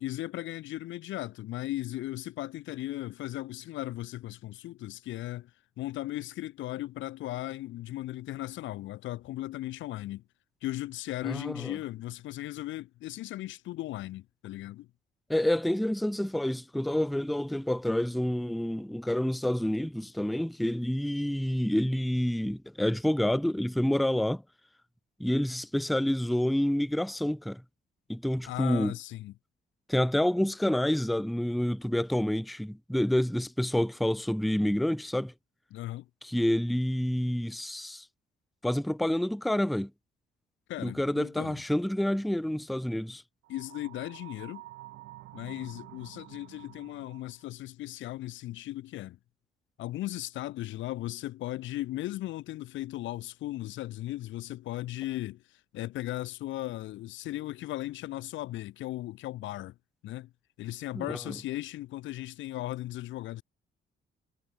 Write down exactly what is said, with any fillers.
Isso é para ganhar dinheiro imediato, mas eu, se pá, tentaria fazer algo similar a você com as consultas, que é montar meu escritório para atuar em- de maneira internacional, atuar completamente online. Porque o judiciário, hoje em Ah, dia, você consegue resolver essencialmente tudo online, tá ligado? é, é até interessante você falar isso, porque eu tava vendo há um tempo atrás um, um cara nos Estados Unidos também, que ele, ele é advogado, ele foi morar lá e ele se especializou em migração, cara. Então, Ah, tipo, sim. tem até alguns canais da- no, no YouTube atualmente de- desse, desse pessoal que fala sobre imigrantes, sabe? Aham. Que eles fazem propaganda do cara, velho. E o Cara, cara deve estar então, rachando de ganhar dinheiro nos Estados Unidos. isso daí dá dinheiro, mas os Estados Unidos ele tem uma, uma situação especial nesse sentido que é alguns estados de lá você pode, mesmo não tendo feito law school nos Estados Unidos, você pode é, pegar a sua, seria o equivalente à nossa O A B, que é o, que é o bar, né? Eles têm a Bar Aham. Association, enquanto a gente tem a Ordem dos Advogados.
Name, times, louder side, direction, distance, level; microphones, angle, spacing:
voice 1, 0.0-5.5 5.8-10.2 10.6-14.9 28.5-29.3 35.7-36.1 40.7-41.6 43.5-44.6 45.3-49.2 49.8-59.8 60.0-60.3 60.6-63.4, left 15 dB, 75° left, 0.5 m, -37 dB
voice 2, 11.2-11.8 15.3-24.4 25.2-27.6 28.1-28.9 29.9-35.3 36.2-38.0 38.6-39.9 40.8-43.2 60.9-61.4, left 1 dB, ahead, 0.4 m, -28 dB
sound 1, 43.4-47.4, right 16 dB, 85° right, 1.0 m, -49 dB
cardioid pair, 90°, 20 cm